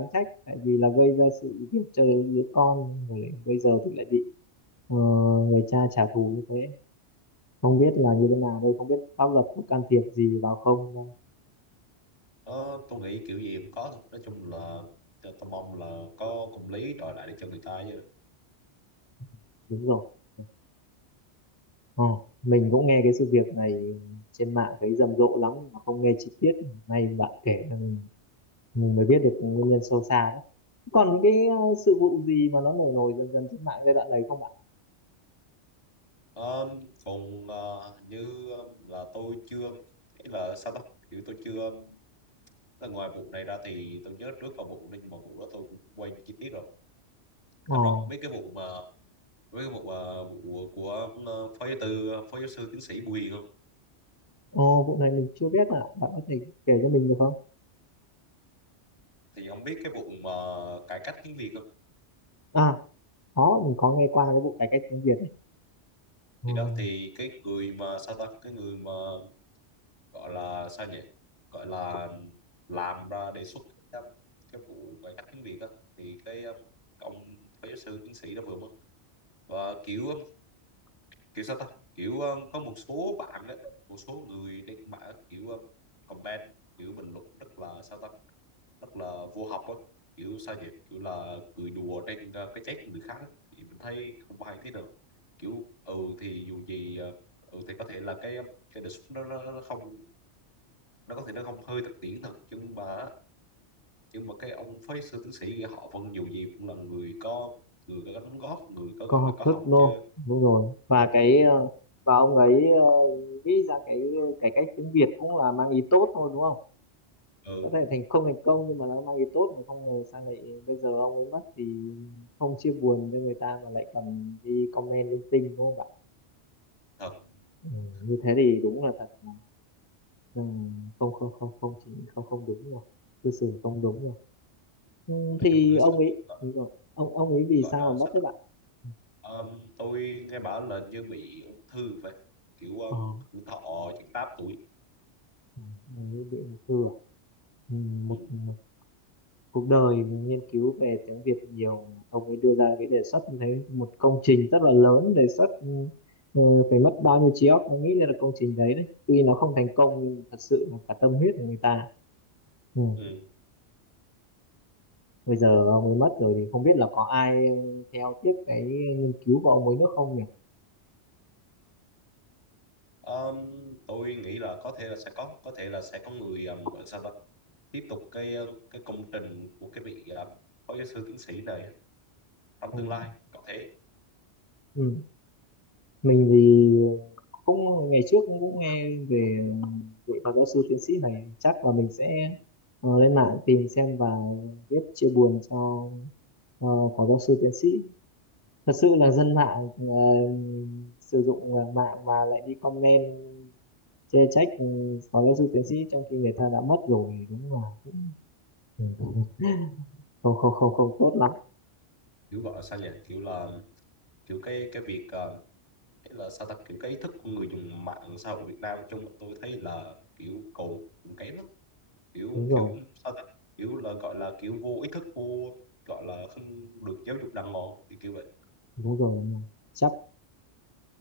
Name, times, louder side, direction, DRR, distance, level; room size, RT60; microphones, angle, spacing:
voice 1, 0.0-4.2 4.9-6.7 7.6-11.1 19.7-20.0 22.0-28.1 28.7-30.4 30.9-34.5 47.7-48.0 54.5-57.3 62.5-62.8 63.4-65.3 66.4-66.7 109.1-110.0 110.3-111.7 112.1-116.6 117.7-122.1 122.4-125.8 127.6-129.4 130.4-132.1 132.3-132.8 133.2-134.1 135.1-136.2 136.4-136.7 137.0-138.3 142.9-143.1 145.6-145.7 146.0-146.9 147.7-148.5 149.5-155.9 156.3-161.9 162.7-163.0 165.3-170.3 182.7-182.9 184.8-185.0 186.0-187.1 187.5-192.4 192.8-196.1 196.6-197.9 198.7-200.9 201.1-203.5 204.1-208.1 208.8-209.7 210.2-211.4 222.3-222.7 228.8-229.4 229.8-230.0, left 2 dB, 20° left, 8 dB, 0.6 m, -24 dB
voice 2, 12.5-14.9 15.2-18.0 36.4-39.8 40.2-40.8 41.1-42.0 42.8-46.7 47.7-48.9 49.5-53.5 59.4-61.6 66.5-69.3 70.1-71.0 71.5-72.3 72.7-73.6 73.9-74.1 74.5-75.7 76.0-76.5 77.0-77.4 77.6-78.7 79.5-80.2 81.3-81.7 82.0-83.6 83.9-85.6 86.1-86.4 86.8-87.2 87.6-88.1 88.9-89.8 90.2-93.3 93.6-94.9 95.4-97.1 97.5-100.0 101.1-103.1 104.1-107.5 107.9-110.0 110.9-111.1 117.4-117.7 127.0-127.3 135.5-135.8 137.6-138.0 139.2-142.1 142.6-144.6 148.1-148.3 163.0-163.3 173.0-177.1 177.7-180.4 180.7-181.7 182.6-183.7 212.3-213.6 214.3-215.4 216.1-221.5 222.1-223.1 223.6-225.5 225.9-227.8 228.0-228.2, equal, 55° left, 6 dB, 3.2 m, -37 dB
18.0 x 17.0 x 3.2 m, 0.37 s
omnidirectional pair, 1.2 m